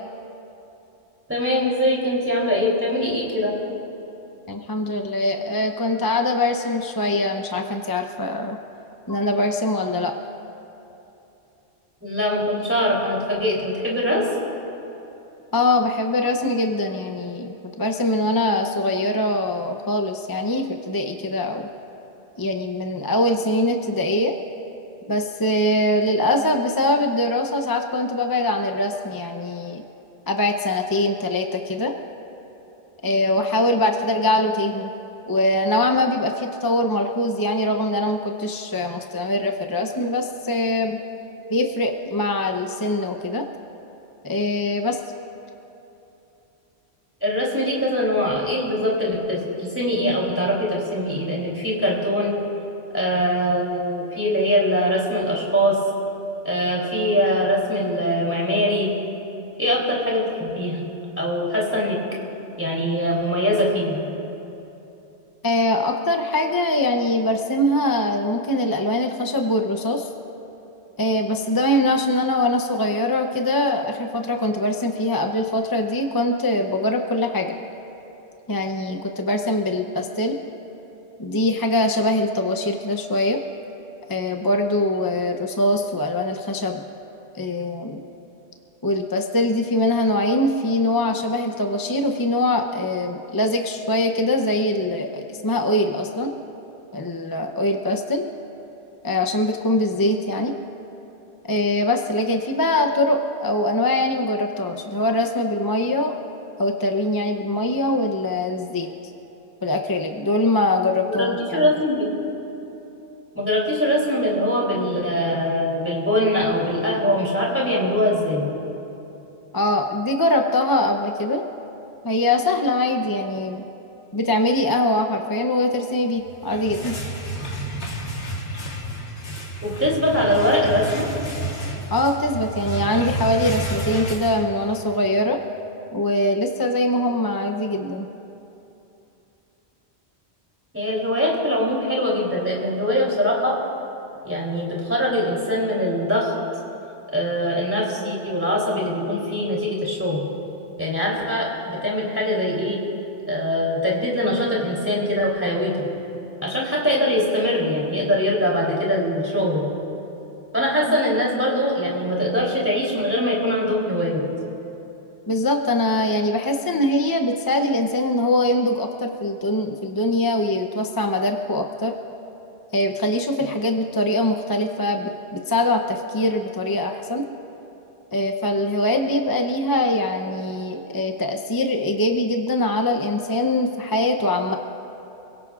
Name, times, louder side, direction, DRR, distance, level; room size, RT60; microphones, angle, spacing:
voice 1, 1.3-3.5 12.0-14.2 47.2-52.4 52.9-55.8 56.4-58.9 59.6-60.8 61.2-62.0 62.6-64.0 111.1-112.2 113.3-118.5 129.6-131.1 140.7-143.6 144.2-146.3 147.1-150.2 150.8-152.8 153.3-155.9 156.4-159.6 160.5-164.2, equal, 10° right, -4 dB, 3.3 m, -22 dB
voice 2, 4.5-8.6 9.1-10.2 15.5-21.7 22.4-24.3 25.1-29.8 30.3-31.9 33.0-34.9 35.3-41.0 41.5-43.5 44.2-45.0 65.4-70.1 71.0-77.6 78.5-80.4 81.2-83.4 84.1-86.8 87.3-88.0 88.8-96.3 96.9-98.3 99.0-100.5 101.5-106.1 106.6-108.9 109.6-111.7 119.5-121.4 122.0-123.6 124.1-127.0 131.9-135.4 135.9-138.1 160.8-161.0 165.3-171.9 172.7-177.2 178.1-184.6, left 1 dB, 25° left, 4 dB, 0.6 m, -22 dB
sound 1, 126.3-134.9, right 1 dB, 90° left, 1.7 m, -30 dB
29.0 x 17.0 x 2.5 m, 3.0 s
omnidirectional pair, 1.1 m